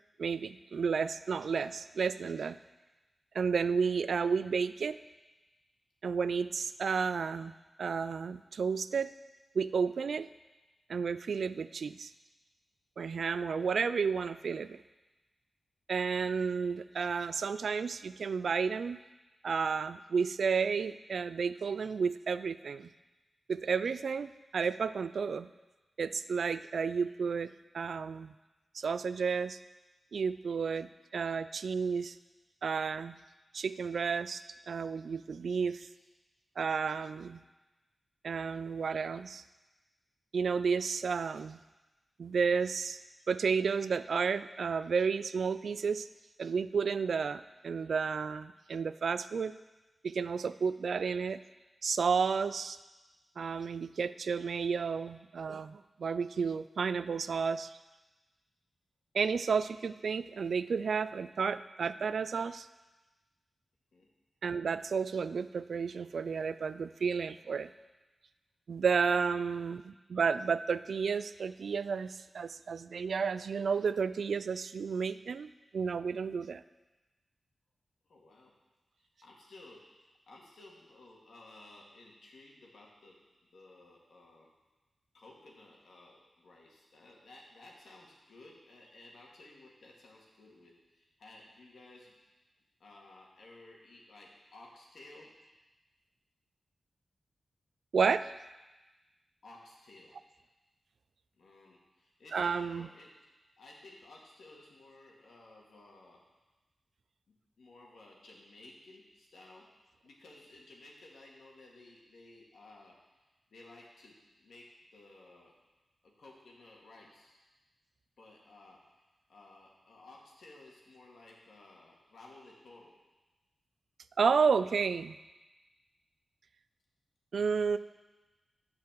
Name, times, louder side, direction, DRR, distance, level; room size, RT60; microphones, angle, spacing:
voice 1, 0.2-2.6 3.3-5.0 6.0-7.5 7.8-9.1 9.5-10.3 10.9-12.1 13.0-14.8 15.9-19.0 19.4-22.9 23.5-25.5 26.0-28.3 28.7-29.6 30.1-32.2 32.6-33.2 33.5-35.9 36.6-37.4 38.2-39.4 40.3-41.6 42.2-43.0 43.3-46.1 46.4-49.5 50.0-51.4 51.8-52.8 53.4-57.8 59.1-62.7 64.4-67.7 68.7-76.6 97.9-98.3 102.3-102.9 124.2-125.2 127.3-127.8, right 5 dB, 70° right, 14 dB, 0.3 m, -32 dB
voice 2, 78.1-78.5 79.0-83.2 83.5-84.5 85.1-92.1 92.8-95.3 99.4-100.1 101.4-103.1 103.6-106.2 107.6-109.7 110.0-112.9 113.5-115.5 116.2-117.4 118.2-118.8 119.3-122.9 127.7-127.8, left 2 dB, 85° left, -3 dB, 2.1 m, -55 dB
10.5 x 4.8 x 7.6 m, 1.1 s
wide cardioid pair, 130°, 0 cm